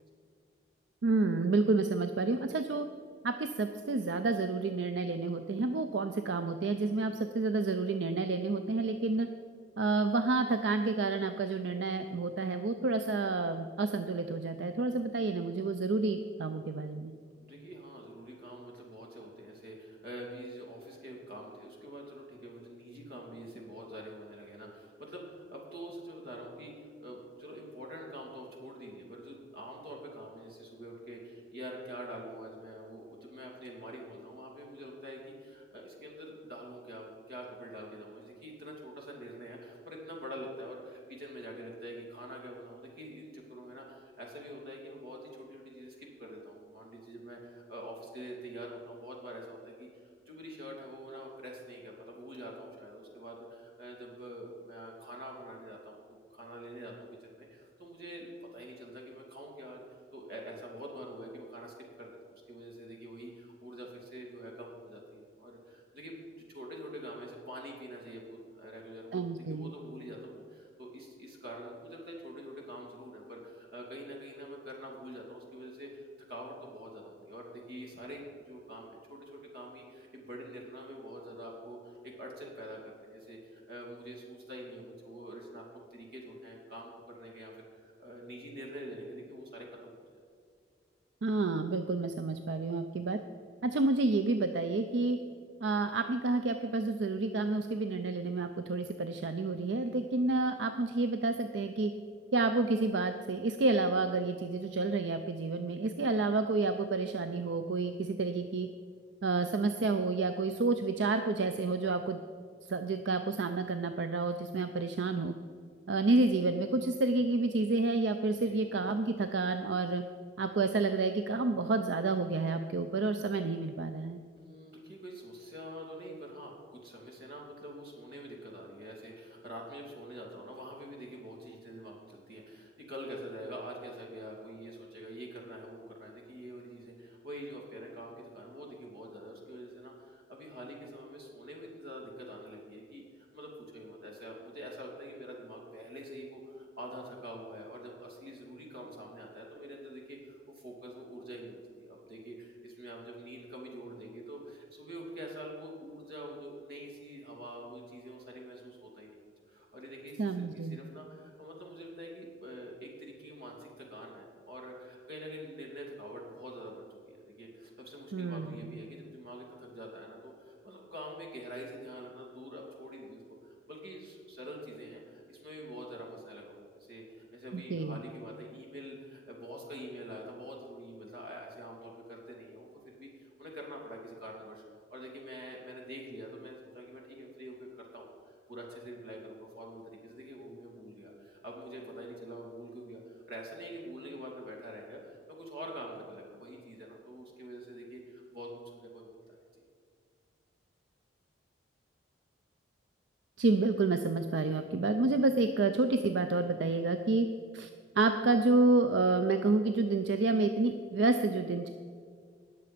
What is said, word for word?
हुँ, बिल्कुल मैं समझ पा रही हूँ। अच्छा, जो आपके सबसे ज़्यादा ज़रूरी निर्णय लेने होते हैं, वो कौन-से काम होते हैं जिसमें आप सबसे ज़्यादा ज़रूरी निर्णय लेने होते हैं, लेकिन अ, वहाँ थकान के कारण आपका जो निर्णय होता है वो थोड़ा-सा असंतुलित हो जाता है? थोड़ा-सा बताइए ना मुझे वो ज़रूरी कामों के बारे में। देखिए हाँ, ज़रूरी काम मतलब बहुत से होते हैं ऐसे अ, कि जैसे ऑफ़िस के काम थे, उसके बाद चलो ठीक है मुझे निजी काम भी ऐसे बहुत सारे होने लगे ना। मतलब अब तो सच में बता रहा हूँ कि अ, चलो इम्पोर्टेंट काम तो आप छोड़ दीजिए, पर जो आम तौर पे काम है जैसे सुबह उठ के यार क्या डालूँ आज मैं, वो जब मैं अपनी अलमारी खोलता हूँ, वहाँ पे मुझे लगता है कि अ, इसके अंदर डालूँ क्या मैं? क्या कपड़े डाल के जाऊँ आज? देखिए इतना छोटा-सा निर्णय है, पर इतना बड़ा लगता है और किचन में जाके लगता है कि खाना क्या बनाऊँ? देखिए इन चक्करों में ना ऐसा भी होता है कि मैं बहुत ही छोटी-छोटी चीज़ें स्किप कर देता हूँ। मान लीजिए जब मैं अ, ऑफ़िस के लिए तैयार होता हूँ, बहुत बार ऐसा होता है कि जो मेरी शर्ट है वो ना प्रेस नहीं कर पाता, भूल जाता हूँ शायद। उसके बाद अ, जब अ, मैं खाना बनाने जाता हूँ, खाना लेने जाता हूँ किचन में, तो मुझे पता ही नहीं चलता कि मैं खाऊँ क्या आज? तो ऐ ऐसा बहुत बार हुआ है कि मैं खाना स्किप कर देता हूँ। उसकी वज़ह से देखिए वही ऊर्जा फिर से जो है कम हो जाती है। और देखिए जो छोटे-छोटे काम हैं, जैसे पानी पीना चाहिए आपको अ, रेगुलर, वो हाँ देखिए वो जी। तो भूल ही जाता हूँ मैं। तो इस इस कारण मुझे लगता है छोटे-छोटे काम ज़रूर हैं, पर अ, कहीं न कहीं ना मैं करना भूल जाता हूँ। उसकी वज़ह से थकावट तो बहुत ज़्यादा होती है और देखिए ये सारे जो काम हैं, छोटे-छोटे काम ही एक बड़े निर्णयों में बहुत ज़्यादा आपको एक अड़चन पैदा करते हैं। जैसे अ, मुझे सूझता ही नहीं है कुछ, वो रचनात्मक तरीके जो हैं काम को करने के या फिर अ, निजी निर्णय लेने के, देखिए वो सारे खत्म होते जाते हैं। हाँ, बिल्कुल मैं समझ पा रही हूँ आपकी बात। अच्छा, मुझे ये भी बताइए कि अ, आपने कहा कि आपके पास जो ज़रूरी काम है उसके भी निर्णय लेने में आपको थोड़ी-सी परेशानी हो रही है। लेकिन अ, आप मुझे ये बता सकते हैं कि क्या आपको किसी बात से इसके अलावा, अगर ये चीज़ें जो चल रही हैं आपके जीवन में, इसके अलावा कोई आपको परेशानी हो, कोई किसी तरीके की अ, समस्या हो या कोई सोच-विचार कुछ ऐसे हो जो आपको स जिनका आपको सामना करना पड़ रहा हो, जिसमें आप परेशान हो अ, निजी जीवन में, कुछ इस तरीके की भी चीज़ें हैं या फिर सिर्फ़ ये काम की थकान और आपको ऐसा लग रहा है कि काम बहुत ज़्यादा हो गया है आपके ऊपर और समय नहीं मिल पा रहा है? उम, देखिए कोई समस्या तो नहीं, पर हाँ, कुछ समय से ना मतलब वो सोने में दिक्कत आ रही है। ऐसे रात में जब सोने जाता हूँ ना, वहाँ पे भी देखिए बहुत सी चीज़ें दिमाग में चलती हैं कि कल कैसा जाएगा, आज कैसा गया, कोई ये सोचेगा ये करना है, वो करना है। देखिए ये वाली चीज़ें, वही जो आप कह रहे हैं काम की थकान, वो देखिए बहुत ज़्यादा है। उसकी वज़ह से ना अभी हाल ही के समय में सोने में इतनी ज़्यादा दिक्कत आने लगी है कि मतलब पूछो ही मत। ऐसा मुझे ऐसा लगता है कि मेरा दिमाग पहले से ही वो आधा थका हुआ है और जब असली ज़रूरी काम सामने आता है, तो मेरे अंदर देखिए वो फ़ोकस, वो ऊर्जा ही नहीं बचती। अब देखिए इसमें आप जब नींद का भी जोड़ देंगे, तो सुबह उठ के ऐसा वो ऊर्जा, वो जो नई-सी हवा, वो चीज़ें, वो सारी महसूस होता ही नहीं है कुछ। और ये देखिए सिर्फ़ ये समझी। सिर्फ़ ना मतलब मुझे लगता है कि अ, एक तरीके की मानसिक थकान है और कहीं न कहीं निर्णय थकावट बहुत ज़्यादा बन चुकी है। देखिए सबसे मुश्किल बात तो ये भी हुँ। है कि जब दिमाग इतना थक जाता है ना, तो मतलब काम में गहराई से ध्यान रखना दूर, आप छोड़ ही दीजिए उसको। बल्कि स सरल चीज़ें हैं, इसमें भी बहुत ज़्यादा फँसने लगा हूँ। जैसे जैसे अभी जी। हाल ही की बात है, ईमेल अ, बॉस का ईमेल आया था, बहुत ज़रूरी ईमेल था। अ, ऐसे आम तौर पे करते नहीं हैं वो, पर फिर भी उन्हें करना पड़ा किसी कारणवश। और देखिए मैं मैंने देख लिया, तो मैंने सोचा कि मैं ठीक है फ्री होके करता हूँ, पूरा अच्छे से रिप्लाई करूँगा फॉर्मल तरीके से। देखिए वो भी मैं भूल गया। अब मुझे पता ही नहीं चला मैं भूल क्यों गया, और ऐसा नहीं है कि भूलने के बाद मैं बैठा रह गया, मैं कुछ और काम करने लगा। वही चीज़ है ना, तो उसकी वज़ह से देखिए बहुत कुछ सुनने को भी मिलता है। जी। जी, बिल्कुल मैं समझ पा रही हूँ आपकी बात। मुझे बस एक छोटी-सी बात और बताइएगा कि आपका जो अ, मैं कहूँ कि जो दिनचर्या में इतनी व्यस्त जो दिनच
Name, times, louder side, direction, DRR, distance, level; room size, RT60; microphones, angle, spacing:
voice 1, 1.0-2.9 3.2-9.3 9.8-17.1 69.1-69.7 91.2-93.2 93.6-95.2 95.6-101.9 102.3-108.7 109.2-112.2 112.7-115.3 115.9-120.0 120.4-124.2 160.2-160.8 168.1-168.8 177.5-178.0 203.4-207.3 207.5-207.7 208.0-211.7, right 3 dB, 75° right, 8 dB, 0.5 m, -29 dB
voice 2, 17.4-89.9 118.4-118.6 124.4-184.6 184.9-199.4, equal, 55° right, -1 dB, 2.8 m, -46 dB
19.0 x 6.9 x 5.1 m, 2.1 s
head